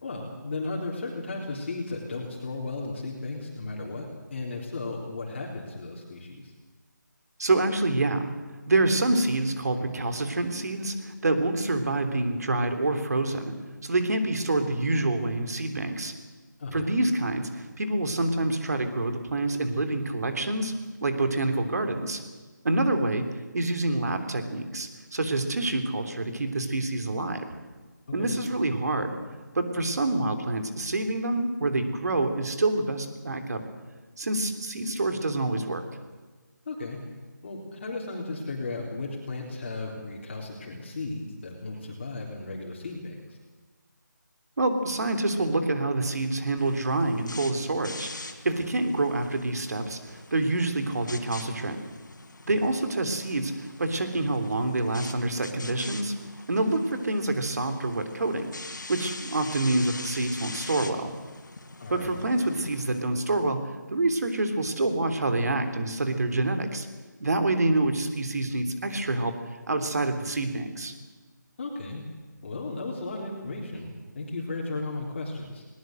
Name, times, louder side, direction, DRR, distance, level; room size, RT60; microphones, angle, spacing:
voice 1, 0.0-6.5 16.6-16.9 28.2-28.3 36.7-37.0 37.4-43.4 52.5-52.7 61.8-62.1 71.6-72.1 72.4-75.7, left 3 dB, 35° left, -2 dB, 3.5 m, -35 dB
voice 2, 7.4-8.3 8.7-13.5 13.8-16.1 16.7-20.7 21.0-22.2 22.6-27.5 28.1-29.2 29.5-33.6 34.2-35.8 44.6-48.1 48.4-51.8 52.4-56.1 56.5-58.5 58.9-61.1 61.9-66.9 67.2-69.3 69.7-70.9, right 2 dB, 55° right, 7 dB, 3.2 m, -27 dB
sound 1, 46.6-63.0, left 2 dB, 80° left, 3.7 m, -43 dB
21.0 x 19.5 x 7.9 m, 1.3 s
figure-of-eight pair, 170°, 10 cm